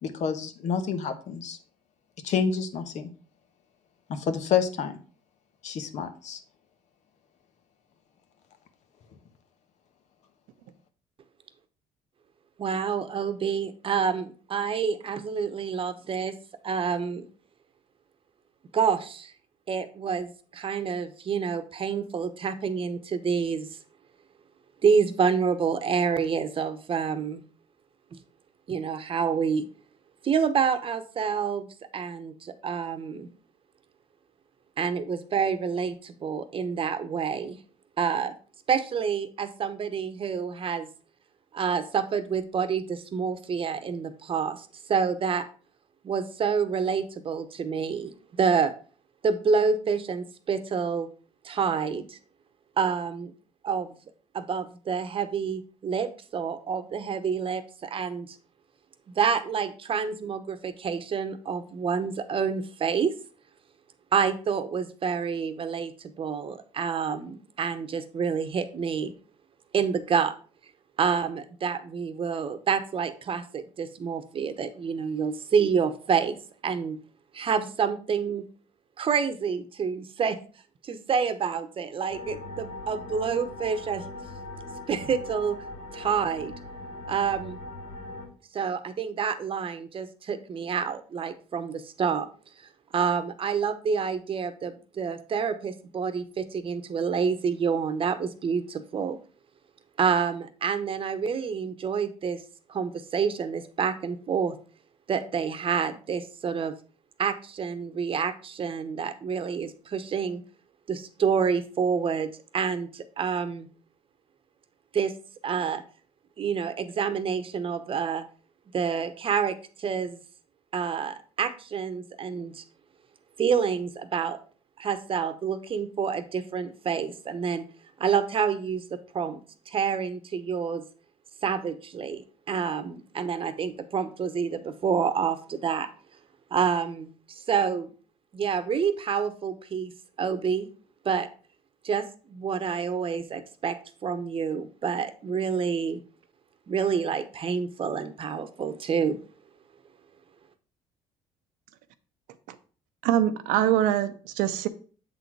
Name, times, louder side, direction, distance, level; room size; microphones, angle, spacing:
voice 1, 0.0-1.6 2.2-3.1 4.1-4.9 5.6-6.4, left 6 dB, 60° left, 1.2 m, -28 dB
voice 2, 12.6-16.3 16.6-17.3 18.7-19.3 19.7-23.7 24.8-27.4 28.1-28.2 28.7-29.7 30.2-33.3 34.8-37.6 38.0-38.3 38.7-40.9 41.5-45.4 46.0-48.1 48.4-48.7 49.2-51.1 51.4-52.2 52.8-53.3 53.6-53.9 54.3-56.1 56.3-58.3 59.2-63.1 64.1-69.1 69.7-70.3 71.0-77.0 77.3-78.4 79.0-80.4 80.8-84.0 84.9-85.6 85.9-86.5 87.1-87.6 88.5-92.3 92.9-99.2 100.0-102.4 102.7-104.5 105.1-106.7 107.2-110.4 110.9-113.7 114.9-115.1 115.4-115.8 116.4-118.2 118.7-120.2 120.7-122.6 123.4-124.4 124.8-127.6 128.0-128.8 129.1-129.4 129.7-130.8 131.4-132.2 132.5-135.9 136.5-137.9 138.3-139.9 140.2-140.7 141.0-141.3 141.8-143.8 144.0-146.0 146.7-149.2, right 6 dB, 40° right, 1.0 m, -28 dB
sound 1, 82.1-88.3, left 2 dB, 85° left, 3.6 m, -40 dB
voice 3, 153.0-154.7, right 11 dB, 85° right, 0.7 m, -23 dB
7.9 x 4.0 x 4.6 m
supercardioid pair, 90°, 13 cm